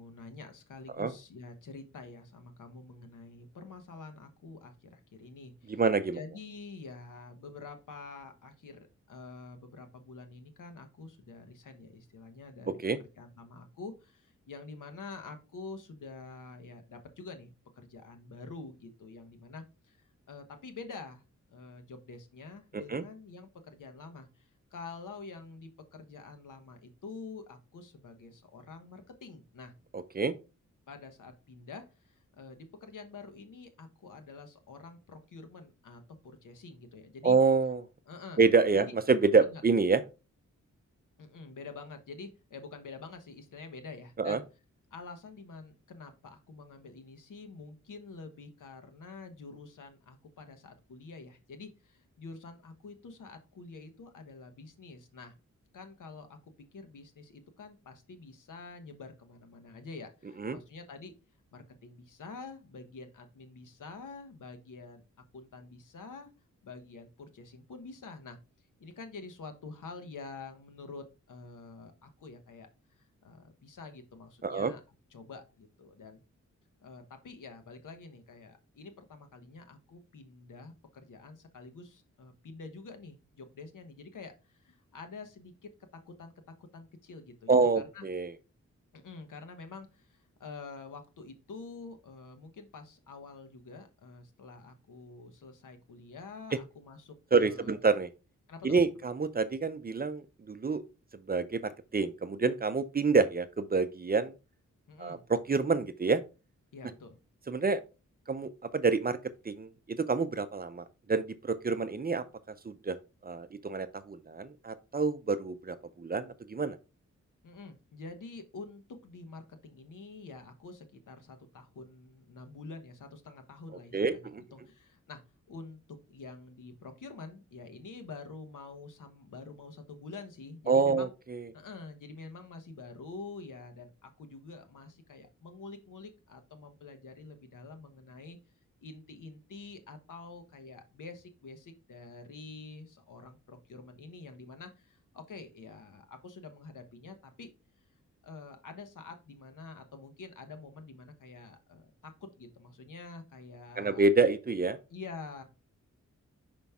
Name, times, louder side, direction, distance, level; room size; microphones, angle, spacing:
voice 1, 0.0-5.8 6.1-12.7 13.2-20.0 20.3-21.2 21.5-29.7 30.9-37.4 38.1-38.4 38.8-38.9 39.4-39.6 41.2-44.4 44.9-55.4 55.7-56.4 56.7-61.1 61.5-65.0 65.3-66.3 66.6-68.4 68.8-74.8 75.1-76.2 76.8-86.3 86.6-88.1 88.9-97.8 98.5-98.8 104.9-105.2 106.7-107.2 117.4-125.2 125.5-131.1 131.5-138.4 138.8-147.5 148.2-154.0 154.9-155.4, left 4 dB, 90° left, 1.1 m, -47 dB
voice 2, 5.7-6.2 12.8-13.0 22.7-23.0 29.9-30.3 37.2-37.8 38.4-40.0 44.2-44.4 60.4-60.6 74.4-74.7 87.5-88.3 97.3-98.1 98.6-100.8 101.1-104.3 105.0-106.2 107.5-107.8 108.3-109.2 109.4-112.2 112.6-113.0 113.2-116.8 123.9-124.4 130.7-131.5 153.8-154.8, right 4 dB, 30° right, 0.5 m, -27 dB
5.6 x 5.2 x 3.5 m
wide cardioid pair, 105°, 30 cm